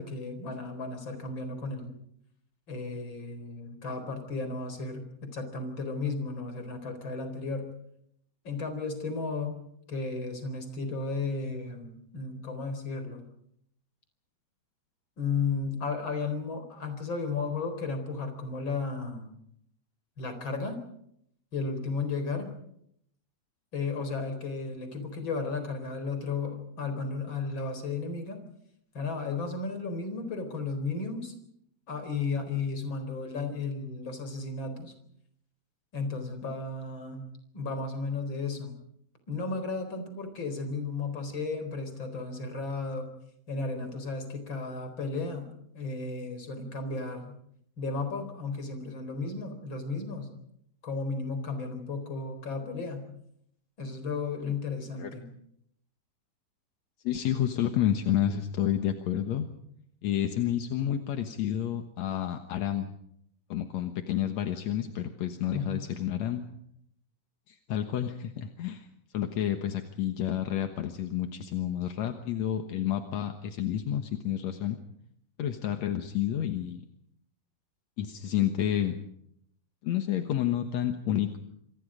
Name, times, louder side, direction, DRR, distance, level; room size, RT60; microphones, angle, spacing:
voice 1, 0.0-2.0 2.7-7.7 8.4-9.6 9.9-13.3 15.2-19.3 20.2-20.8 21.5-22.5 23.7-28.4 28.9-31.3 31.9-34.9 35.9-37.3 37.5-38.8 39.3-43.1 43.5-47.4 47.8-50.3 50.8-53.1 53.8-55.3 65.5-65.8, left 4 dB, 30° left, 8 dB, 4.6 m, -34 dB
voice 2, 57.0-59.5 60.0-62.9 63.5-66.4 67.5-68.9 69.1-74.8 75.4-76.8 78.0-79.0 79.8-81.4, left 10 dB, 60° left, 7 dB, 2.0 m, -30 dB
27.0 x 26.5 x 5.1 m, 0.72 s
omnidirectional pair, 4.5 m